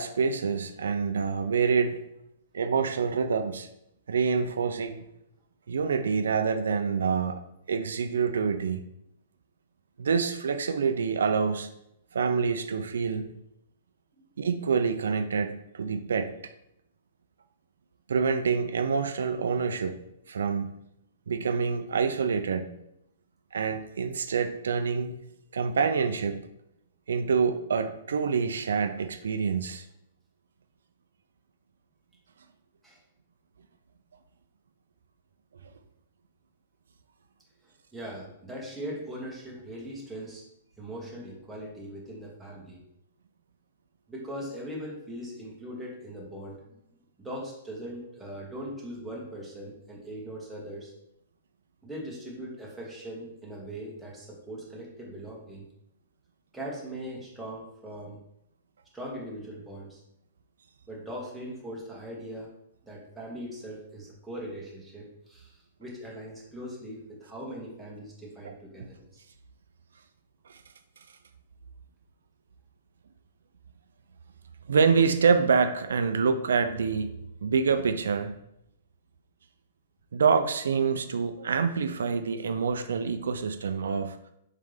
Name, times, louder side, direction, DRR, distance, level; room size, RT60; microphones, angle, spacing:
voice 1, 0.0-2.0 2.5-3.7 4.1-5.0 5.7-7.4 7.7-8.8 10.0-11.7 12.1-13.3 14.4-16.3 18.1-20.0 20.3-20.7 21.3-22.7 23.5-25.2 25.5-26.4 27.1-29.8 68.4-68.9 70.5-70.6 74.7-78.3 80.1-84.2, right 5 dB, 90° right, 8 dB, 0.4 m, -26 dB
voice 2, 37.9-40.4 40.8-42.8 44.1-46.8 47.2-50.9 51.8-55.6 56.5-58.2 58.9-60.0 60.9-62.5 62.8-69.2, equal, 5° right, -5 dB, 1.2 m, -40 dB
3.7 x 3.5 x 3.4 m, 0.78 s
hypercardioid pair, 145°, 0 cm